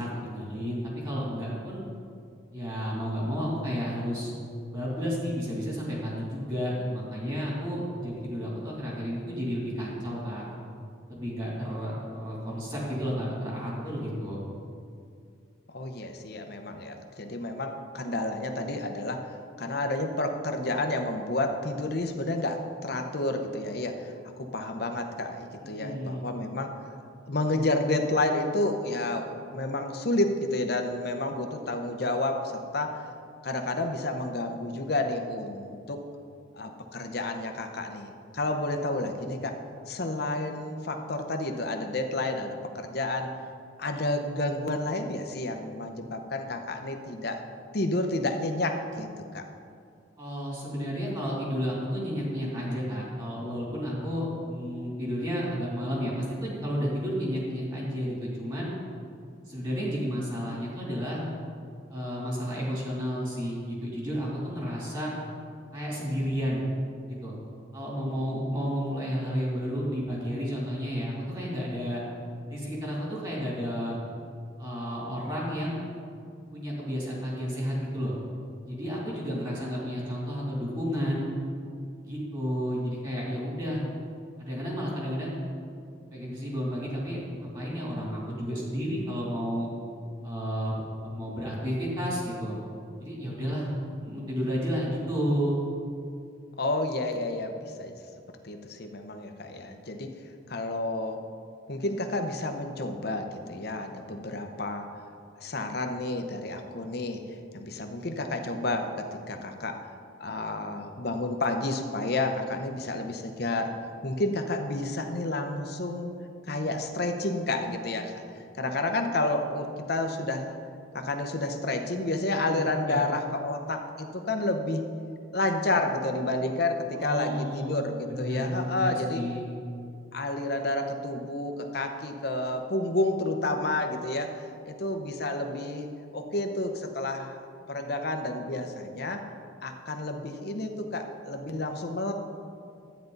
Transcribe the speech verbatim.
dikenalin, tapi kalau enggak pun, ya mau nggak mau aku kayak harus bablas nih, bisa-bisa sampai mati juga. Makanya aku jati diri aku tuh akhir-akhir ini tuh jadi lebih kacau, Kak. Lebih nggak ter eee, konsep gitu loh, nggak teratur gitu. Oh iya sih ya memang ya. Jadi memang kendalanya tadi adalah karena adanya pekerjaan yang membuat tidur ini sebenarnya nggak teratur gitu ya. Iya, aku paham banget Kak gitu ya Mhm. bahwa memang mengejar deadline itu ya memang sulit gitu ya dan memang butuh tanggung jawab serta kadang-kadang bisa mengganggu juga nih untuk uh, pekerjaannya Kakak nih. Kalau boleh tahu lagi nih Kak, selain faktor tadi itu ada deadline, ada pekerjaan, ada gangguan lain nggak sih yang menyebabkan Kakak nih tidak tidur tidak nyenyak gitu Kak? Oh, sebenarnya kalau tidur aku tuh nyenyak-nyenyak aja, Kak. Kalau walaupun aku, mmm, tidurnya agak malam ya, pasti tuh kalau udah tidur nyenyak-nyenyak aja gitu. Cuman sebenarnya jadi masalahnya tuh adalah, eee, masalah emosional sih gitu. Jujur aku tuh ngerasa kayak sendirian gitu. Kalau mau mau mau memulai hal-hal yang baru di pagi hari contohnya ya, aku tuh kayak nggak ada di sekitar aku tuh kayak nggak ada, eee, orang yang punya kebiasaan pagi yang sehat gitu loh. Jadi aku juga ngerasa nggak punya contoh atau dukungan gitu. Jadi kayak ya udah, kadang-kadang malah kadang-kadang pengen sih bangun pagi tapi ngapain ya orang aku juga sendiri kalau mau, eee, mau beraktivitas gitu. Jadi ya udahlah, mmm, tidur aja lah gitu. Oh, ya ya ya, bisa seperti itu sih memang ya, Kak, ya. Jadi kalau mungkin Kakak bisa mencoba gitu ya, ada beberapa saran nih dari aku nih yang bisa mungkin Kakak coba ketika Kakak, eee, bangun pagi supaya Kakak nih bisa lebih segar. Mungkin Kakak bisa nih langsung kayak stretching, Kak, gitu ya. Kadang-kadang kan kalau kita sudah Kakaknya sudah stretching biasanya aliran darah ke otak itu kan lebih lancar gitu dibandingkan ketika lagi Oh, tidur gitu ya bener heeh, bener jadi sih. aliran darah ke tubuh, ke kaki, ke punggung terutama gitu ya, itu bisa lebih oke tuh setelah peregangan dan biasanya akan lebih ini tuh Kak, lebih langsung melek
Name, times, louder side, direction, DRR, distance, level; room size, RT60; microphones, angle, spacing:
voice 1, 0.0-1.8 2.5-4.3 4.7-10.5 11.1-14.4 25.6-26.3 50.2-58.7 59.5-61.2 61.9-65.1 65.7-66.7 67.1-67.3 67.7-72.0 72.5-74.0 74.6-75.8 76.5-78.1 78.7-81.3 82.0-83.8 84.4-85.3 86.1-89.7 90.2-92.6 93.0-93.7 94.0-95.5 122.3-123.0 127.0-129.4, equal, 25° right, -5 dB, 2.9 m, -32 dB
voice 2, 15.7-26.8 27.3-33.1 33.4-36.0 36.5-43.3 43.8-47.4 47.7-49.4 96.6-97.9 98.4-100.1 100.5-101.2 101.7-104.9 105.4-107.2 107.5-108.9 109.3-109.9 110.2-113.7 114.0-116.1 116.5-118.2 118.6-120.6 120.9-124.9 125.3-129.2 130.1-134.4 134.7-137.4 137.7-139.3 139.6-142.1, left 2 dB, 55° left, 5 dB, 0.8 m, -30 dB
12.0 x 9.4 x 4.0 m, 2.3 s
head